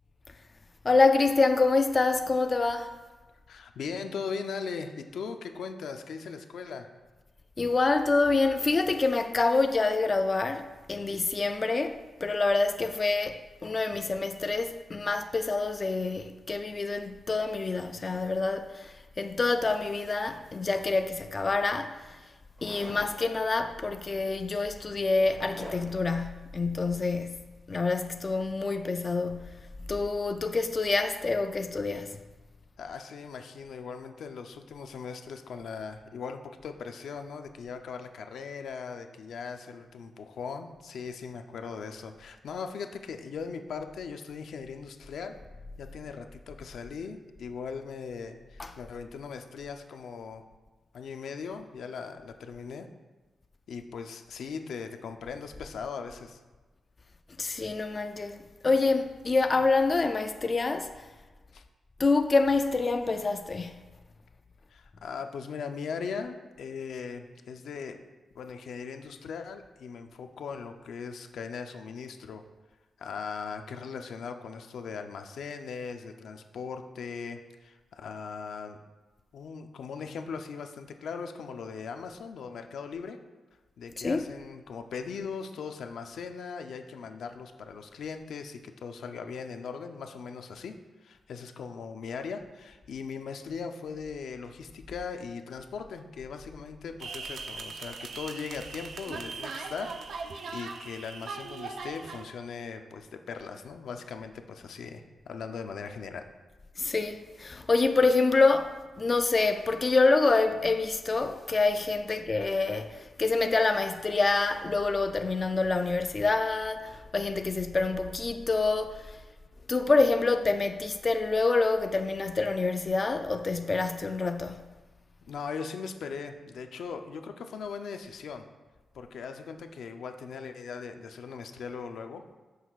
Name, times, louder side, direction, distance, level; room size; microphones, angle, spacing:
voice 1, 0.8-3.0 7.6-22.2 22.6-32.2 48.6-48.8 57.4-61.0 62.0-63.8 84.0-84.2 106.8-119.2 119.7-124.7, left 3 dB, 30° left, 0.3 m, -27 dB
voice 2, 3.5-6.9 32.8-45.4 45.8-50.4 50.9-52.9 53.7-56.4 61.5-61.6 64.7-68.0 68.3-72.4 73.0-78.8 79.3-83.2 83.8-90.8 91.0-100.0 100.5-106.3 112.1-112.2 125.2-128.5 128.9-132.4, left 5 dB, 80° left, 0.6 m, -39 dB
Zipper (clothing), 19.6-21.2 22.6-23.0 24.2-24.3 24.6-26.1, equal, 10° right, 2.2 m, -47 dB
November demonstrations Bangkok Thailand, 97.0-102.3, right 4 dB, 65° right, 0.6 m, -39 dB
13.5 x 6.4 x 2.4 m
wide cardioid pair, 150°, 0 cm